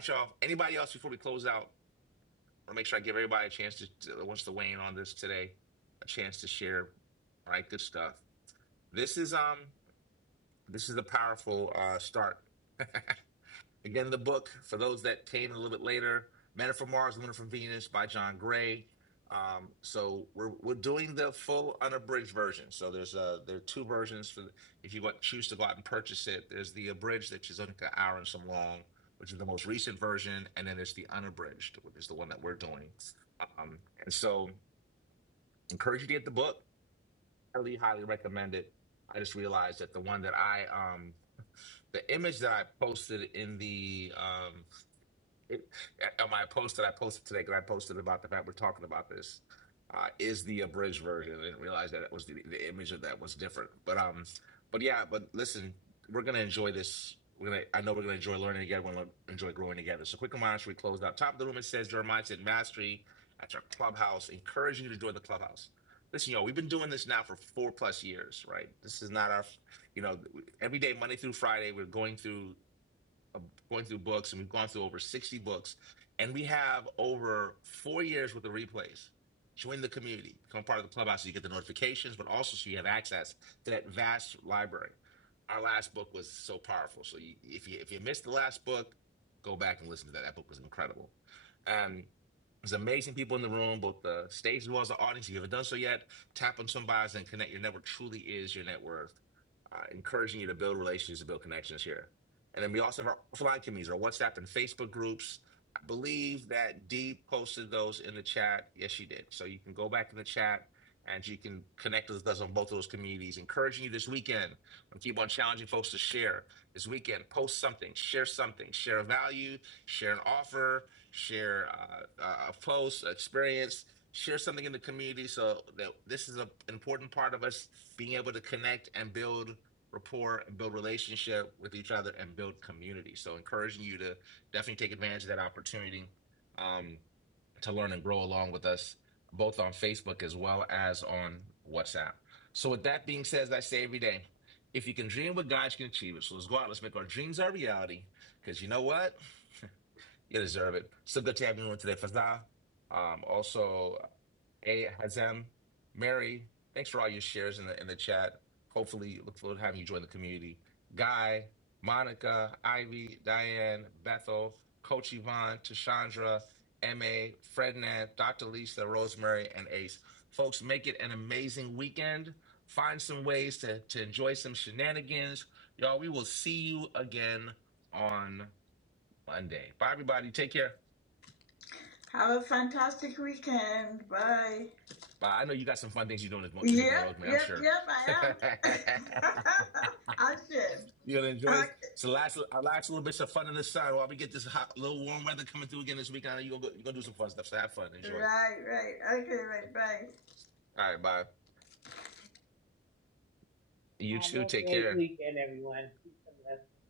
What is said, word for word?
Y'all, anybody else before we close out? I want to make sure I give everybody a chance to, to wants to weigh in on this today, a chance to share. All right, good stuff. This is um, this is a powerful uh, start. Again, the book for those that came a little bit later, Men Are from Mars, Women Are from Venus by John Gray. Um, so we're we're doing the full unabridged version. So there's uh there are two versions for the, if you want choose to go out and purchase it. There's the abridged, which is like an hour and some long, which is the most recent version, and then there's the unabridged, which is the one that we're doing. Um, and so encourage you to get the book. Highly, highly recommend it. I just realized that the one that I um the image that I posted in the um it, on my post that I posted today, because I posted about the fact we're talking about this, uh, is the abridged version. I didn't realize that it was the, the image of that was different. But um, but yeah, but listen, we're gonna enjoy this. We're gonna. I know we're gonna enjoy learning together. We're gonna enjoy growing together. So, quick reminder: we closed out top of the room. It says your mindset mastery at our clubhouse. Encouraging you to join the clubhouse. Listen, yo, we've been doing this now for four plus years, right? This is not our, you know, every day, Monday through Friday, we're going through of going through books, and we've gone through over sixty books, and we have over four years worth of replays. Join the community, become part of the clubhouse so you get the notifications, but also so you have access to that vast library. Our last book was so powerful. So you, if you if you missed the last book, go back and listen to that. That book was incredible. Um, there's amazing people in the room, both the stage as well as the audience. If you haven't done so yet, tap on some bios and connect. Your network truly is your net worth. Uh, encouraging you to build relationships and build connections here. And then we also have our offline communities, our WhatsApp and Facebook groups. I believe that Dee posted those in the chat. Yes, she did. So you can go back in the chat and you can connect with us on both of those communities. Encouraging you this weekend. I keep on challenging folks to share this weekend. Post something, share something, share a value, share an offer, share uh, a post, experience. Share something in the community so that this is an important part of us being able to connect and build rapport and build relationship with each other and build community. So encouraging you to definitely take advantage of that opportunity um, to learn and grow along with us, both on Facebook as well as on WhatsApp. So with that being said, as I say every day, if you can dream what God, you can achieve it. So let's go out, let's make our dreams our reality, because you know what? You deserve it. So good to have you on today, Fazal. Um, also, A. Hazem, Mary, thanks for all your shares in the in the chat. Hopefully, look forward to having you join the community. Guy, Monica, Ivy, Diane, Bethel, Coach Yvonne, Tashandra, M A, Frednan, Doctor Lisa, Rosemary, and Ace. Folks, make it an amazing weekend. Find some ways to, to enjoy some shenanigans. Y'all, we will see you again on Monday. Bye, everybody. Take care. Have a fantastic weekend. Bye. Bye. I know you got some fun things you're doing this weekend, Yep, Rosemary, I'm yep, sure. yep, I am. I should. You're gonna enjoy it. So last, our last little bits of fun in the sun while we get this hot, little warm weather coming through again this week. I know you're gonna, go, you're gonna do some fun stuff. So have fun, enjoy. Right, right. Okay, right, bye. All right, bye. You Have too. a Take great care. weekend, everyone. Peace and blessings.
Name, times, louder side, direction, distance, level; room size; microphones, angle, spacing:
voice 1, 0.0-1.7 2.7-5.5 6.0-6.9 7.5-8.1 8.9-9.7 10.7-12.4 12.9-13.2 13.5-16.2 16.5-18.8 19.3-28.8 29.2-31.7 31.9-33.1 33.5-33.8 34.1-34.6 35.7-36.5 37.5-38.6 39.1-41.1 41.6-44.8 45.5-55.7 56.1-72.5 73.3-75.9 76.2-79.1 79.6-84.9 85.5-88.8 89.4-92.0 92.6-99.1 99.7-102.1 102.5-105.4 105.8-110.6 111.1-123.8 124.1-129.6 129.9-136.1 136.6-137.0 137.6-138.9 139.3-144.3 144.7-149.7 150.0-152.4 152.9-154.1 154.6-155.5 155.9-156.5 156.7-158.3 158.7-160.5 160.9-161.5 161.8-164.5 164.8-166.4 166.8-172.3 172.7-177.5 177.9-178.5 179.3-180.7 185.2-187.6 188.1-189.4 190.1-190.2 191.1-191.7 192.0-198.3 200.7-201.2 204.0-205.0, right 5 dB, 85° right, 0.8 m, -36 dB
voice 2, 181.7-185.0 186.6-188.3 188.6-188.8 189.2-190.8 191.5-191.7 198.0-200.1 202.0-202.1, left 3 dB, 60° left, 2.3 m, -31 dB
voice 3, 204.1-205.9 206.3-206.6, equal, 45° right, 1.7 m, -36 dB
14.5 x 7.2 x 2.9 m
head